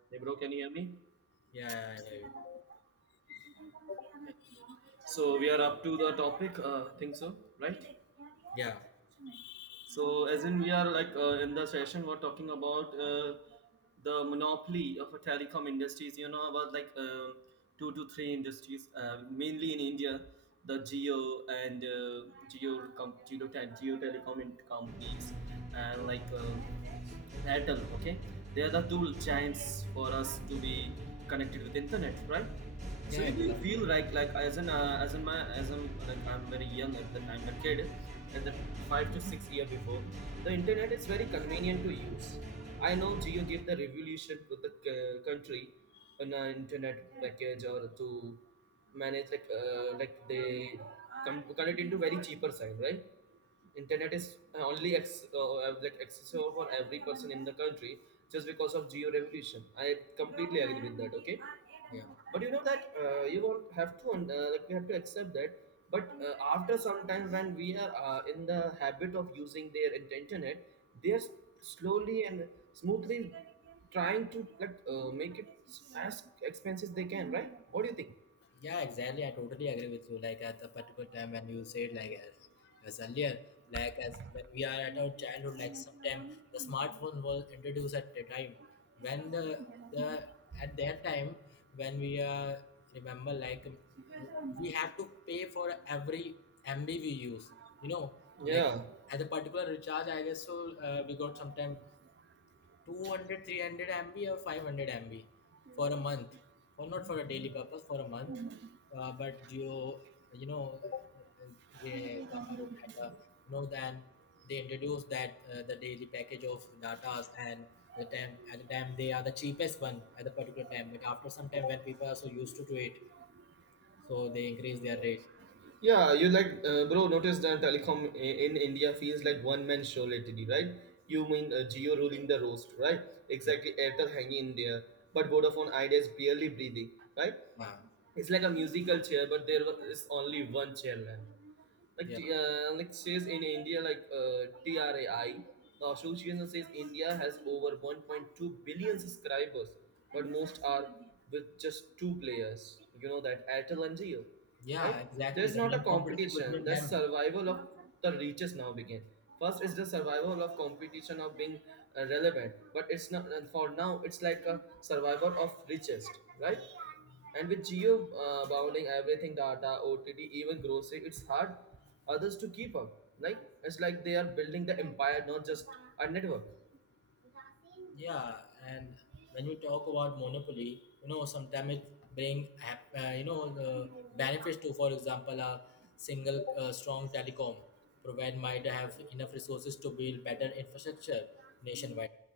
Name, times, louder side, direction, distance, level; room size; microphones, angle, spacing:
voice 1, 0.1-1.0 2.2-2.4 3.6-4.3 4.6-8.6 9.2-9.4 9.9-13.4 14.0-17.3 17.8-20.2 20.6-25.2 25.7-27.0 27.4-28.3 28.6-30.9 31.3-32.5 33.1-37.9 38.3-42.4 42.8-45.7 46.2-48.4 48.9-53.0 53.8-56.1 56.3-58.0 58.3-65.5 65.9-70.6 71.0-71.3 71.6-72.5 72.8-75.5 75.9-78.1 84.1-84.3 84.9-85.1 85.6-86.8 89.6-90.2 94.1-94.7 98.4-98.9 105.7-105.8 107.3-107.5 108.3-108.7 111.7-113.2 117.9-118.1 118.4-118.5 120.7-120.8 124.0-124.1 124.7-125.0 125.6-134.8 135.1-137.4 138.2-141.5 142.0-145.4 145.8-149.7 150.1-150.9 151.3-154.2 154.8-155.0 155.4-159.0 159.4-164.6 164.9-166.9 167.2-171.6 172.1-172.9 173.2-176.4 177.4-177.5 177.8-178.0 183.7-184.0 184.4-184.5 191.7-192.1, right 6 dB, 55° right, 0.4 m, -35 dB
voice 2, 1.5-2.6 3.3-3.5 3.9-4.1 8.5-8.8 9.3-9.9 33.1-33.6 61.9-62.1 78.6-82.3 82.8-83.4 83.7-86.2 86.5-88.5 89.0-90.3 90.6-91.4 91.7-92.6 92.9-93.8 94.2-96.3 96.6-97.4 97.8-98.1 98.4-98.7 99.1-101.8 102.9-105.2 105.8-106.3 106.8-108.4 108.9-110.0 110.3-111.5 111.8-113.2 113.5-114.0 114.5-117.7 118.0-122.9 124.1-125.2 133.5-133.6 137.6-137.8 142.1-142.2 154.6-156.9 177.9-178.9 179.3-181.9 182.1-183.9 184.1-185.6 186.0-187.6 188.0-191.3 191.6-192.1, left 5 dB, 50° left, 0.4 m, -38 dB
sound 1, 24.8-43.6, right 1 dB, 35° right, 1.4 m, -42 dB
16.5 x 5.9 x 9.0 m
head